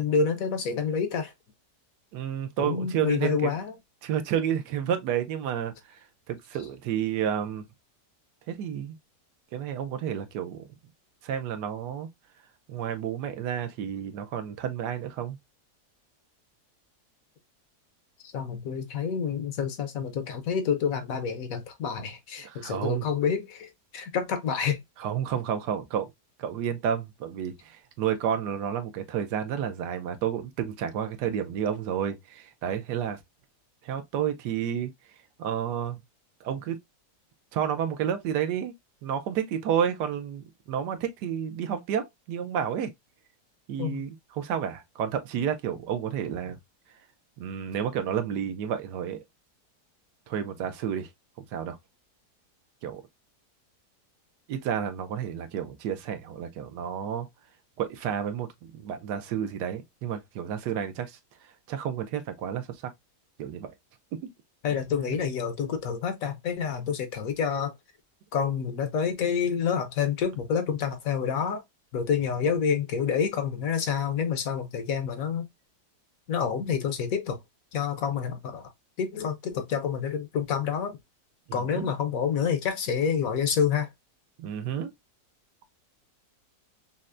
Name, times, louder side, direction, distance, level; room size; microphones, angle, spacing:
voice 1, 0.0-1.3 2.6-3.7 18.2-24.8 43.8-44.0 64.6-67.7 68.3-71.6 71.9-75.5 76.3-77.4 77.7-78.7 79.0-81.0 81.5-83.9, left 6 dB, 65° left, 1.0 m, -28 dB
voice 2, 2.1-3.5 4.0-7.6 8.5-9.0 9.5-10.7 11.2-12.1 12.7-15.4 22.4-23.0 25.0-26.1 26.4-33.2 33.8-34.9 35.4-36.0 36.4-36.8 37.5-38.7 39.0-42.9 43.7-46.6 47.4-49.2 50.3-51.1 51.5-51.8 52.8-53.0 54.5-57.3 57.8-61.2 61.7-62.9 63.4-63.7 64.2-64.3 65.1-65.2 81.5-81.9 84.4-84.9, right 9 dB, 85° right, 1.3 m, -31 dB
5.5 x 2.1 x 2.4 m
omnidirectional pair, 1.8 m